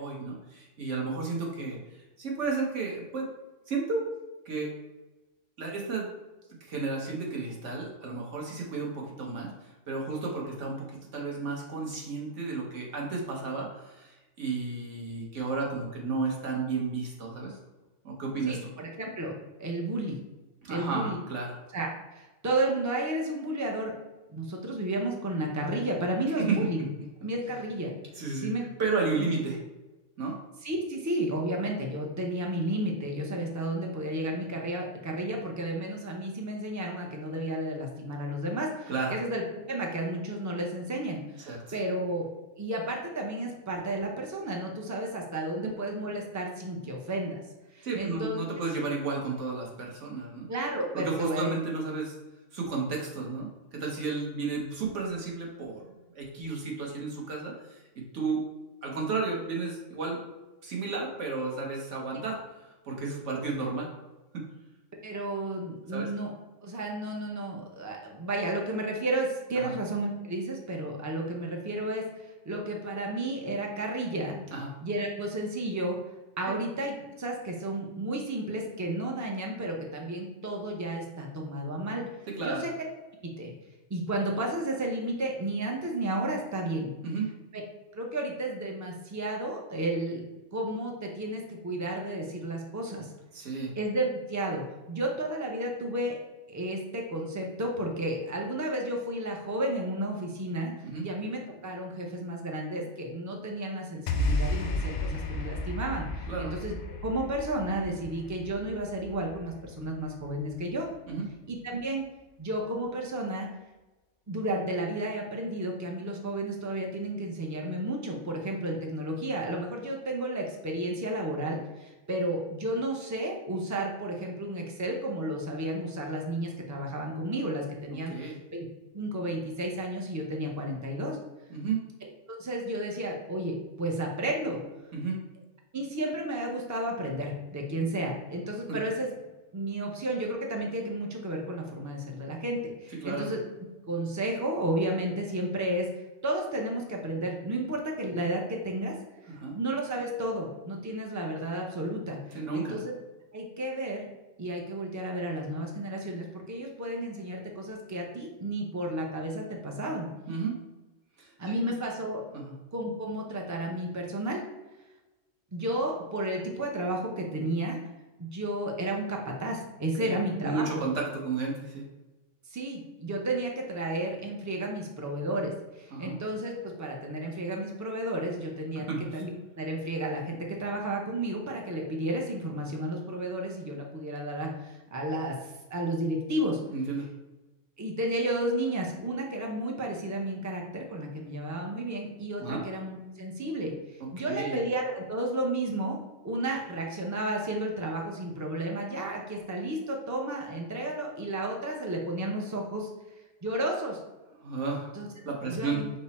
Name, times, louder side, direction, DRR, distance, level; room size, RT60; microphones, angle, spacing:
voice 1, 0.0-1.8 2.2-3.3 3.7-4.1 4.4-4.7 5.6-6.1 6.6-17.6 18.0-18.7 20.6-21.5 26.4-26.9 28.1-28.5 28.8-29.6 30.2-30.4 38.9-39.1 41.5-41.6 45.6-45.7 47.8-50.5 50.9-52.1 52.5-58.4 58.8-60.3 60.6-63.9 64.3-64.4 65.9-66.1 69.6-69.7 74.5-74.7 76.4-76.5 82.3-82.7 87.0-87.3 93.3-93.7 100.8-101.1 106.3-106.5 111.1-111.3 128.1-128.4 131.5-131.8 134.9-135.2 138.7-138.8 143.0-143.3 149.3-149.6 152.3-152.8 160.3-160.6 161.2-161.5 162.3-162.5 170.0-170.1 170.4-171.9 175.9-176.2 178.8-179.2 186.7-187.1 192.4-192.6 194.2-194.6 204.4-204.9 205.2-205.8, right 4 dB, 70° right, -1 dB, 1.3 m, -33 dB
voice 2, 18.4-19.3 19.6-20.2 20.7-21.2 21.7-21.9 22.1-23.9 24.3-26.9 27.2-27.9 28.4-28.7 29.2-29.3 30.6-42.3 42.6-47.4 47.7-48.4 50.5-51.5 65.0-66.3 66.6-74.4 74.8-76.0 76.4-82.0 82.4-82.7 83.2-83.5 83.9-86.9 87.5-87.6 87.9-90.2 90.5-93.1 93.8-96.1 96.5-100.7 101.0-106.7 107.0-110.9 111.5-112.0 112.4-113.5 114.3-128.2 128.5-128.7 128.9-131.2 132.3-134.6 135.7-139.1 139.5-143.4 143.9-145.9 146.2-148.9 149.5-152.9 153.3-154.1 154.4-160.1 161.4-162.2 162.7-164.4 165.5-167.8 168.2-170.8 172.5-178.9 179.1-186.6 187.8-193.7 194.1-196.0 196.2-202.9 203.4-204.0 204.9-205.1 205.5-205.9, right 1 dB, 30° right, 0 dB, 0.3 m, -32 dB
sound 1, 104.1-110.5, left 2 dB, 60° left, 0.6 m, -33 dB
5.3 x 2.0 x 4.1 m, 1.1 s
omnidirectional pair, 1.3 m